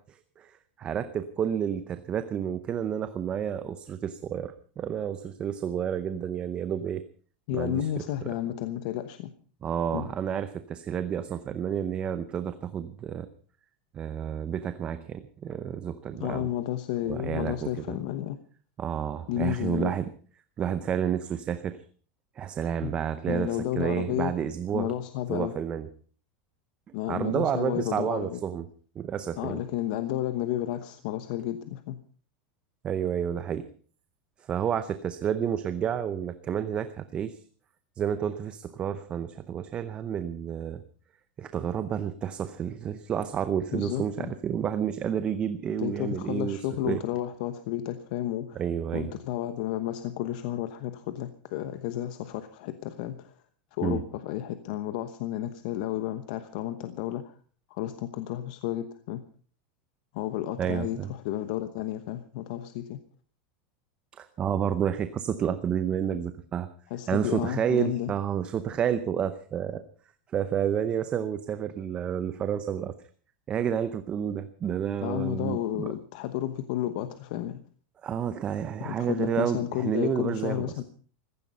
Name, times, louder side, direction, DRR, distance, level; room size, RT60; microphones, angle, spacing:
voice 1, 0.0-7.0 7.5-7.9 9.6-13.3 13.9-16.5 17.1-18.0 18.8-20.0 20.6-21.8 22.4-23.5 23.8-24.9 25.3-25.9 27.1-28.7 29.0-29.6 32.8-33.7 34.5-37.4 38.0-40.8 41.4-46.6 46.8-47.0 48.6-49.1 53.8-54.0 60.6-61.1 64.1-66.7 67.1-69.8 70.3-72.9 73.5-75.9 78.0-80.6, right 8 dB, 20° right, 11 dB, 0.7 m, -30 dB
voice 2, 7.5-9.3 9.9-10.1 16.2-18.4 19.3-19.9 22.8-22.9 23.3-24.3 24.7-25.5 26.9-28.4 29.4-32.0 43.7-44.3 45.8-48.6 48.9-53.3 53.7-57.3 57.7-59.2 60.1-63.0 66.9-68.1 75.0-77.6 78.8-80.8, left 13 dB, 50° left, 10 dB, 1.1 m, -32 dB
15.5 x 15.0 x 5.5 m, 0.43 s
supercardioid pair, 175°, 6 cm